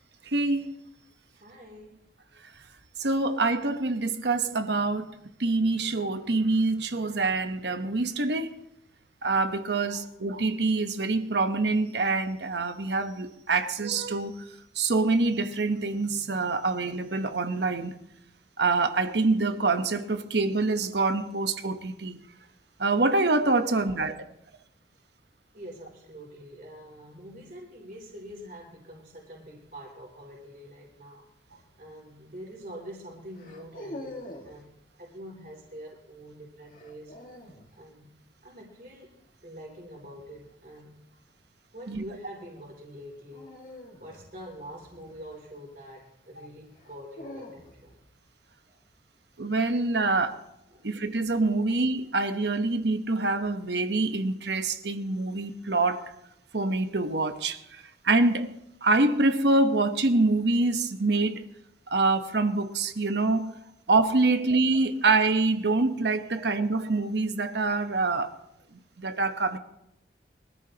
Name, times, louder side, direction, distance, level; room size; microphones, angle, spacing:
voice 1, 0.3-0.7 3.0-8.5 9.2-14.4 14.7-17.9 18.6-22.2 22.8-24.1 41.9-42.0 49.4-50.4 50.8-56.1 56.5-61.5 61.9-63.5 63.9-68.3 69.0-69.6, right 3 dB, 75° right, 1.1 m, -25 dB
voice 2, 1.3-2.0 9.8-10.0 23.8-24.1 25.5-31.2 31.8-34.7 35.0-37.1 37.8-38.1 38.4-39.1 39.4-41.0 41.7-43.5 44.0-47.9 48.7-48.8 50.7-50.9 64.2-64.3 66.3-66.4, equal, 50° right, 3.1 m, -45 dB
sound 1, 31.5-31.8 33.3-34.6 36.7-37.7 40.1-40.5 43.3-45.7 46.7-48.0, left 1 dB, 50° left, 1.9 m, -45 dB
23.0 x 14.0 x 2.9 m
head